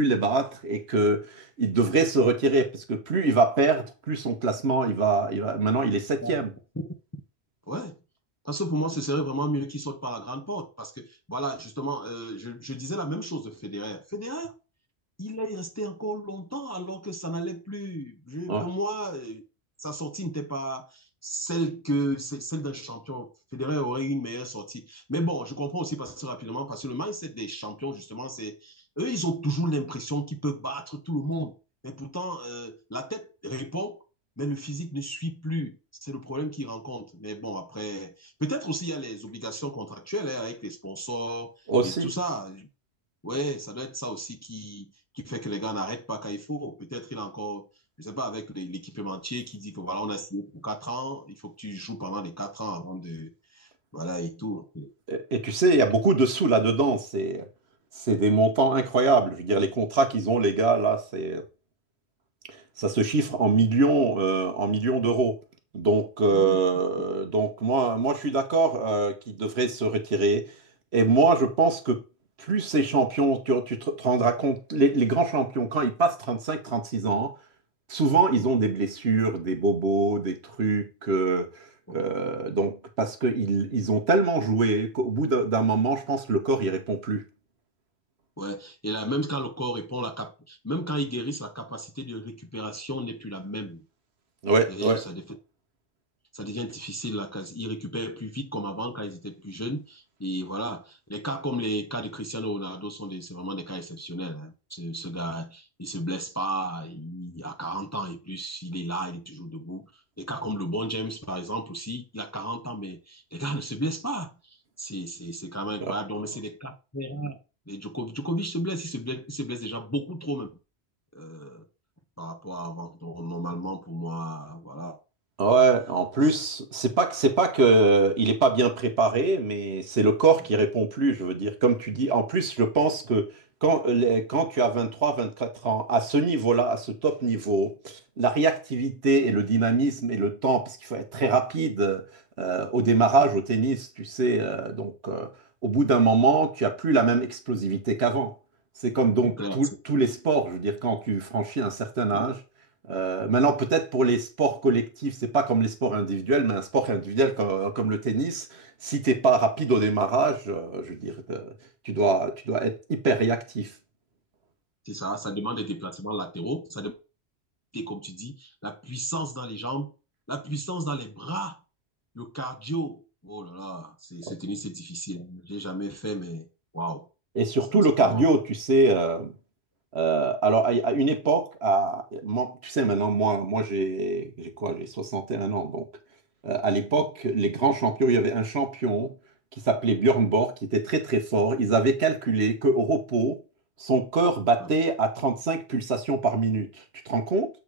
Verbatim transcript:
les battre et qu'il devrait se retirer parce que plus il va perdre, plus son classement, il va, il va maintenant il est septième. Ouais, parce que pour moi, ce serait vraiment mieux qu'il sorte par la grande porte parce que, voilà, justement, euh, je, je disais la même chose de Federer. Federer, il est resté encore longtemps alors que ça n'allait plus. Je, ouais. Pour moi, sa sortie n'était pas celle, que, celle d'un champion. Federer aurait eu une meilleure sortie. Mais bon, je comprends aussi parce que rapidement, parce que le mindset des champions, justement, c'est eux, ils ont toujours l'impression qu'ils peuvent battre tout le monde. Mais pourtant, euh, la tête répond, mais le physique ne suit plus. C'est le problème qu'ils rencontrent. Mais bon, après, peut-être aussi il y a les obligations contractuelles hein, avec les sponsors aussi. Et tout ça. Ouais, ça doit être ça aussi qui, qui fait que les gars n'arrêtent pas quand il faut. Peut-être il a encore, je ne sais pas, avec l'équipementier qui dit que voilà, on a signé pour quatre ans, il faut que tu joues pendant les quatre ans avant de... Voilà, et tout. Et, et tu sais, il y a beaucoup de sous là-dedans. C'est... C'est des montants incroyables. Je veux dire, les contrats qu'ils ont, les gars, là, c'est, ça se chiffre en millions, euh, en millions d'euros. Donc, euh, donc moi, moi, je suis d'accord euh, qu'ils devraient se retirer. Et moi, je pense que plus ces champions, tu, tu te rendras compte, les, les grands champions, quand ils passent trente-cinq, trente-six ans, souvent, ils ont des blessures, des bobos, des trucs... Euh, euh, donc, parce qu'ils ils ont tellement joué qu'au bout d'un moment, je pense que le corps, il ne répond plus. Ouais, et là, même quand le corps répond, la cap... même quand ils guérissent, la capacité de récupération n'est plus la même. Ouais, ouais. Ça, devient... ça devient difficile. Là, ils récupèrent plus vite comme avant quand ils étaient plus jeunes. Et voilà, les cas comme les cas de Cristiano Ronaldo sont des... c'est vraiment des cas exceptionnels. Hein. Ce, ce gars, il ne se blesse pas, il a quarante ans et plus, il est là, il est toujours debout. Les cas comme LeBron James, par exemple, aussi, il a quarante ans, mais les gars ne se blessent pas. C'est quand même incroyable. Donc, c'est des cas très rares. Et Djokovic, Djokovic se blesse, il se blesse, il se blesse déjà beaucoup trop même euh, par rapport à avant. Donc, normalement, pour moi, voilà. Ouais, en plus, c'est pas que c'est pas que il est pas bien préparé, mais c'est le corps qui répond plus. Je veux dire, comme tu dis. En plus, je pense que quand les, quand tu as vingt-trois, vingt-quatre ans, à ce niveau-là, à ce top niveau, la réactivité et le dynamisme et le temps, parce qu'il faut être très rapide euh, au démarrage au tennis, tu sais, euh, donc. Euh, Au bout d'un moment, tu n'as plus la même explosivité qu'avant. C'est comme donc tous les sports. Je veux dire, quand tu franchis un certain âge, euh, maintenant peut-être pour les sports collectifs, c'est pas comme les sports individuels, mais un sport individuel comme, comme le tennis, si tu n'es pas rapide au démarrage, euh, je veux dire, euh, tu dois, tu dois être hyper réactif. C'est ça, ça demande des déplacements latéraux, ça demande, comme tu dis, la puissance dans les jambes, la puissance dans les bras, le cardio. Oh là là, ce tennis, c'est difficile. Je n'ai jamais fait, mais waouh. Et surtout le cardio, tu sais. Euh, euh, alors, à une époque, à, moi, tu sais, maintenant, moi, moi j'ai quoi? J'ai soixante et un ans. Donc, euh, à l'époque, les grands champions, il y avait un champion qui s'appelait Björn Borg, qui était très, très fort. Ils avaient calculé qu'au repos, son cœur battait à trente-cinq pulsations par minute. Tu te rends compte?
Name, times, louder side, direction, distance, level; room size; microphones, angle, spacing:
voice 1, 0.0-6.5 18.5-18.6 41.7-42.1 55.1-57.5 58.0-61.4 62.8-65.3 65.7-70.5 70.9-72.0 72.4-77.3 77.9-81.5 81.9-87.2 94.4-95.0 115.8-115.9 125.4-133.3 133.6-142.0 142.4-145.3 145.6-148.3 148.8-152.4 152.9-161.5 161.8-163.7 174.3-174.4 177.4-179.3 179.9-185.8 186.4-189.1 189.6-193.4 193.8-196.7 197.1-197.5, right 3 dB, 70° right, 1.3 m, -24 dB
voice 2, 8.4-14.5 15.2-19.4 19.8-31.6 31.8-34.0 34.4-41.6 41.8-42.7 43.2-47.7 48.0-54.9 66.3-66.6 88.4-93.8 94.7-95.2 96.3-109.9 110.2-117.4 117.7-120.5 121.1-121.7 122.2-125.0 143.2-143.3 149.2-149.6 164.8-166.9 167.7-169.9 170.3-171.6 172.1-176.5 176.7-177.1 177.7-178.3 194.6-194.7, right 1 dB, 15° left, 0.7 m, -33 dB
7.9 x 3.8 x 4.7 m
omnidirectional pair, 1.1 m